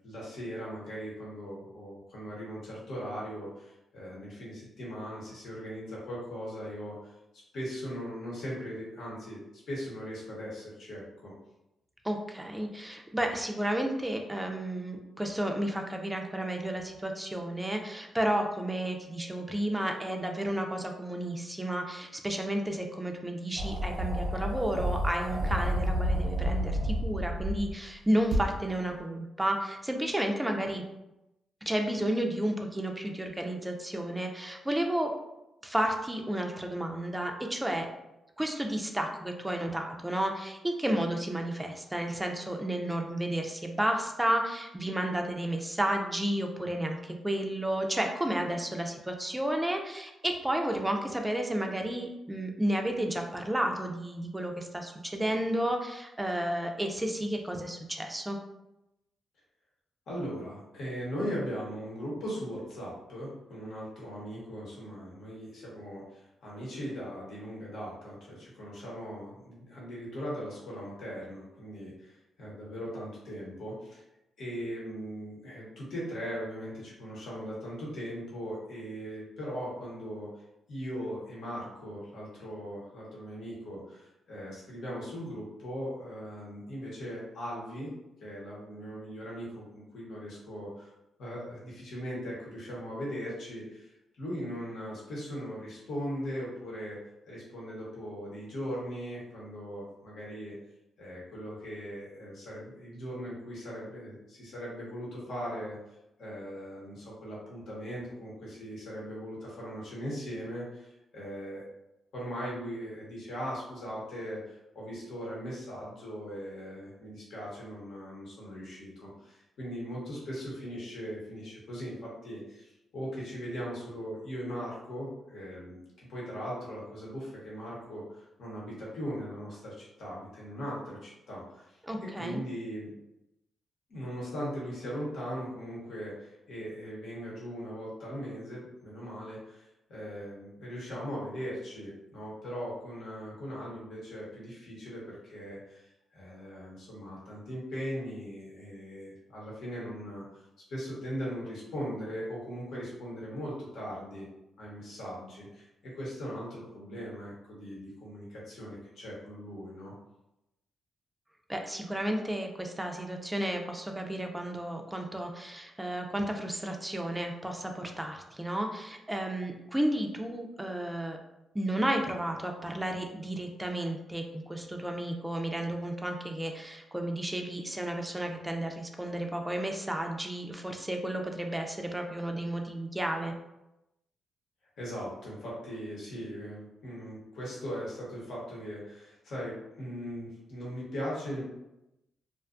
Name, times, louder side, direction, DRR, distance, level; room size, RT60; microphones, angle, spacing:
voice 1, 0.0-7.1 7.5-9.4 9.7-11.3 60.1-74.0 74.4-80.3 80.7-87.9 88.2-90.9 91.2-97.0 97.3-100.6 101.0-105.8 106.2-111.6 112.1-132.9 133.9-150.4 150.7-154.3 154.6-159.9 184.8-191.4, equal, 75° left, -5 dB, 1.0 m, -39 dB
voice 2, 12.0-30.8 31.7-35.1 35.6-37.9 38.4-58.4 131.8-132.4 161.5-171.2 171.5-183.3, right 1 dB, 10° right, 3 dB, 0.4 m, -32 dB
sound 1, 23.6-27.7 28.3-28.4, equal, 70° right, 0.6 m, -30 dB
2.5 x 2.2 x 2.4 m, 0.92 s
cardioid pair, 75°, 0 cm